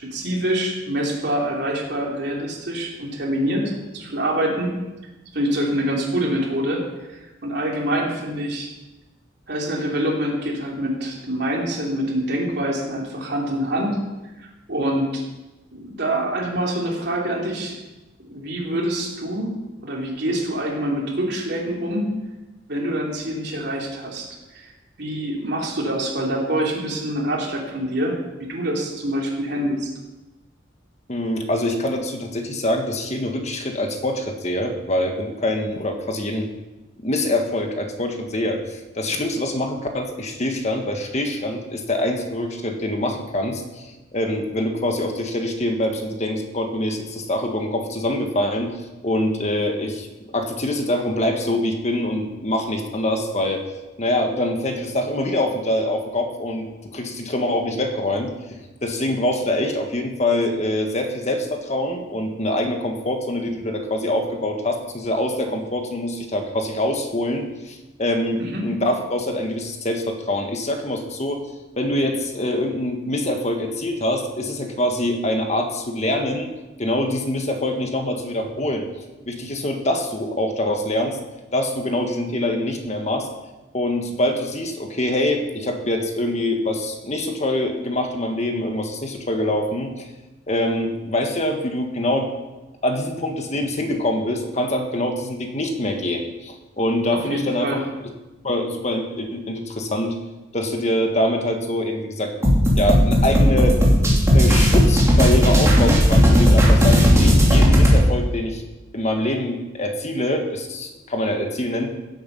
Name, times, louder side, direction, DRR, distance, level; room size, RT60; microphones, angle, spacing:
voice 1, 0.0-4.7 5.3-6.8 7.1-8.7 9.5-14.0 14.7-15.2 15.7-17.8 18.2-19.5 19.8-22.1 22.7-24.3 24.5-24.7 25.0-29.9 68.4-68.7 97.1-97.8, right 1 dB, 65° right, -2 dB, 3.4 m, -25 dB
voice 2, 31.1-36.5 37.0-43.9 44.1-48.7 49.0-50.1 50.3-53.6 54.0-58.3 58.8-71.4 71.8-76.5 76.8-78.8 79.2-81.2 81.5-83.3 83.7-90.1 90.5-92.3 92.8-97.8 98.4-100.1 100.5-102.3 102.8-103.8 104.3-108.6 108.9-111.9, left 1 dB, 40° left, 4 dB, 1.6 m, -24 dB
sound 1, 102.4-108.0, equal, 15° right, 2.7 m, -15 dB
16.5 x 8.4 x 5.6 m, 1.1 s
head